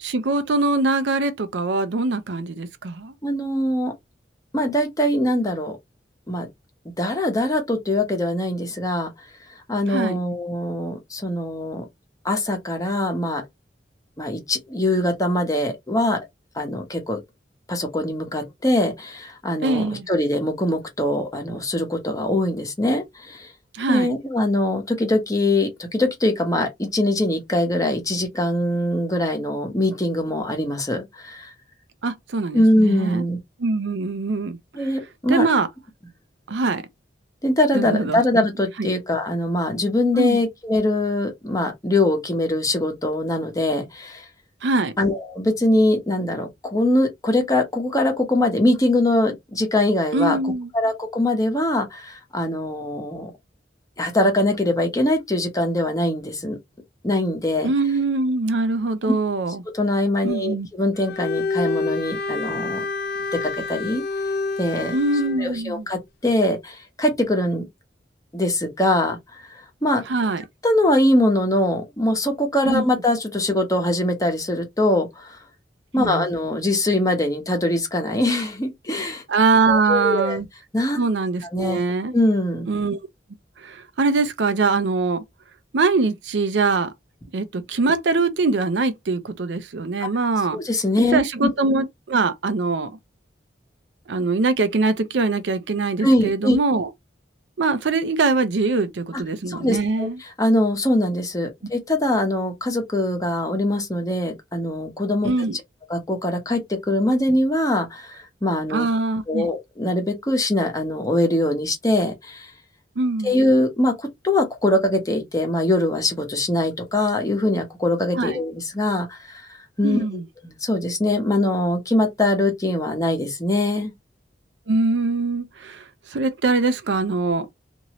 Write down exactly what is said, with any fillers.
仕事の流れとかはどんな感じですか？あの、ま、大体なんだろう、ま、だらだらとっていうわけではないんですが、あはい。の、その、朝から、まま、いち夕方までは、あの、結構パソコンに向かって、あえの、え。一人で黙々と、あの、することが多いんですね。で、はい。あの、時々時々というか、ま、いちにちにいっかいぐらい、いちじかんぐらいのミーティングもあります。あ、そうなんうですね。ーん。うんうんうんうん。で、で、ままあはい。で、だらだらどうぞどうぞ、だらだらとっはい。ていうか、あの、ま、自分うん。で決める、ま、量を決める仕事なのではい。あの、別になんだろう、こぬこれかここからここまで、ミーティングの時間以外うは、ここん。からここまでは、あの、働かなければいけないっていう時間ではないんですないんうーでん、なるほうん、仕ど。事の合間うんうん。に気分転換に買い物に、あの、出かけたり、うーで、食料品をん。買って帰ってくるんですが、ま、はい。買ったのはいいものの、もうそこかうん。らまたちょっと仕事を始めたりすると、まあ、あうん。の、自炊までにたどり着かない。ああ、なんでそうなんですすかね。ね。うん。うん。あれですか、じゃあ、あの、毎日じゃあ、えっと、決まったルーティンではないっていうことですよね。あ、まあ、そうですね。実際仕うん。事も、まあ、あのあの、いなきゃいけない時はいなきゃいけないではい、すけれどええ。も、まあ、それ以外は自由というこあ、とですもんそうですね。ね。あの、そうなんです。で、ただ、あの、家族がおりますので、あの、子供たうん。ちが学校から帰ってくるまでには、ま、あの、ああ、はい。をなるべくしなあの、終えるようにしてっていうん。う、ま、ことは心がけていて、ま、夜は仕事しないとかいう風には心がけてはい。いるんですが、うん、うん。そうですね、ま、あの、決まったルーティンはないですね。うーん。それってあれですか、あの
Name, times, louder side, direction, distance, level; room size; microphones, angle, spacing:
voice 1, 0.0-3.1 9.9-10.2 19.6-20.1 23.8-24.1 32.0-33.2 33.6-34.6 35.3-35.7 36.5-36.8 37.7-38.4 38.8-38.9 40.2-40.4 44.6-44.9 50.1-50.7 57.6-59.6 60.2-60.7 64.9-65.8 70.1-70.4 72.6-72.8 76.0-76.3 79.3-80.5 81.0-82.1 82.7-83.0 83.6-85.2 85.7-86.9 87.3-90.6 91.1-92.9 94.1-96.9 97.6-100.2 105.3-105.6 108.7-109.5 113.0-113.4 118.1-118.4 119.8-120.2 124.7-125.8 126.1-127.5, right 3 dB, 85° right, 0.6 m, -22 dB
voice 2, 3.2-3.9 4.5-5.7 6.3-6.5 7.0-9.1 9.7-11.8 12.2-13.5 14.2-16.2 16.6-17.2 17.7-23.5 23.9-31.5 32.5-33.4 34.7-35.5 37.4-44.2 45.0-53.3 54.0-56.6 57.0-57.7 59.0-59.2 59.7-62.9 63.3-64.0 64.6-65.0 65.4-67.6 68.3-70.0 70.6-75.4 75.9-79.2 79.7-80.4 80.7-81.0 81.5-81.8 82.1-82.7 90.0-90.1 90.5-91.2 96.0-96.6 99.1-99.2 99.5-105.3 105.9-108.8 109.3-112.5 113.2-119.4 119.8-120.1 120.4-123.9, left 1 dB, 20° left, 0.9 m, -22 dB
Bowed string instrument, 60.9-65.4, left 4 dB, 60° left, 0.6 m, -28 dB
2.9 x 2.6 x 2.9 m
head